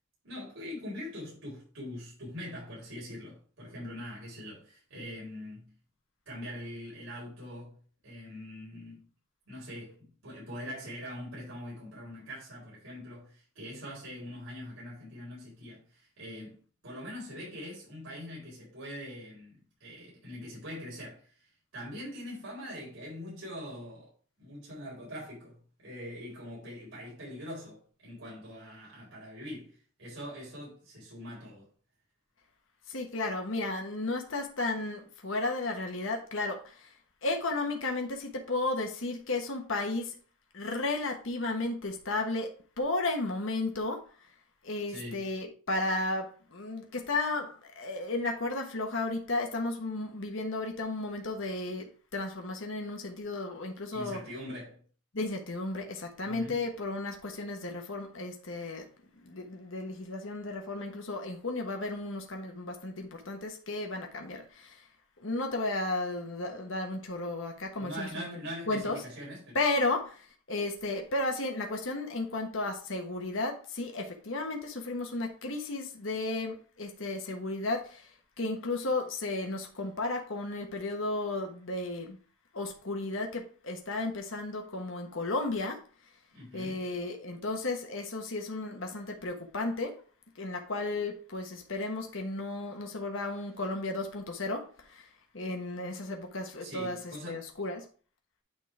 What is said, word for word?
No, y cumplir tus, tus, tus, tus metas, por así decirlo. Por ejemplo, nada, qué sé yo, em, cambiar el, el auto, em, no sé, po- poder acceder a un préstamo y comprar una casa, por ejemplo, que eso hace unos años acá en Argentina no existía. Eh, por lo menos se ve que es un país en el que se puede, em, eh, en el que se puede crecer. También tiene fama de que hay mucho, mucho narcotráfico eh, y como pe- país peligroso en cuanto a, a para vivir. Eso, eso se suma a todo. Sí, claro, mira, no estás tan fuera de la realidad. Claro, económicamente sí te puedo decir que es un país relativamente estable por el momento, Sí, este, para mm, que está eh, en la cuerda floja ahorita. Estamos mm, viviendo ahorita un momento de transformación en un sentido incluso incertidumbre. de incertidumbre, exactamente, Ujú. por unas cuestiones de reforma, este, de, de legislación de reforma. Incluso en junio va a haber unos cambios bastante importantes que van a cambiar. No te voy a dar un choro acá, como No hay, decimos, no hay, no hay cuentos, especificaciones, pero pero, este, pero así, la cuestión en cuanto a seguridad, sí, efectivamente sufrimos una crisis de este, seguridad que incluso se nos compara con el periodo de oscuridad que está empezando como en Colombia. ujú. Eh, entonces eso sí es un, bastante preocupante, en la cual pues esperemos que no, no se vuelva un Colombia dos punto cero en esas épocas todas Sí, este, cosa, oscuras.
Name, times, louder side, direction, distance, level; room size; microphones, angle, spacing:
voice 1, 0.2-5.7 6.3-9.1 9.5-24.1 24.4-31.7 44.9-45.3 53.9-54.8 56.2-56.6 67.8-69.6 86.3-86.8 96.6-97.5, left 1 dB, 70° right, 4.3 m, -43 dB
voice 2, 32.9-36.9 37.2-40.2 40.5-44.0 44.6-54.2 55.1-58.9 59.2-64.8 65.2-68.4 68.7-69.0 69.5-78.1 78.4-82.2 82.5-85.8 86.5-90.0 90.4-95.1 95.3-97.0 97.3-97.8, left 2 dB, 65° left, 1.2 m, -34 dB
9.1 x 3.7 x 4.6 m
head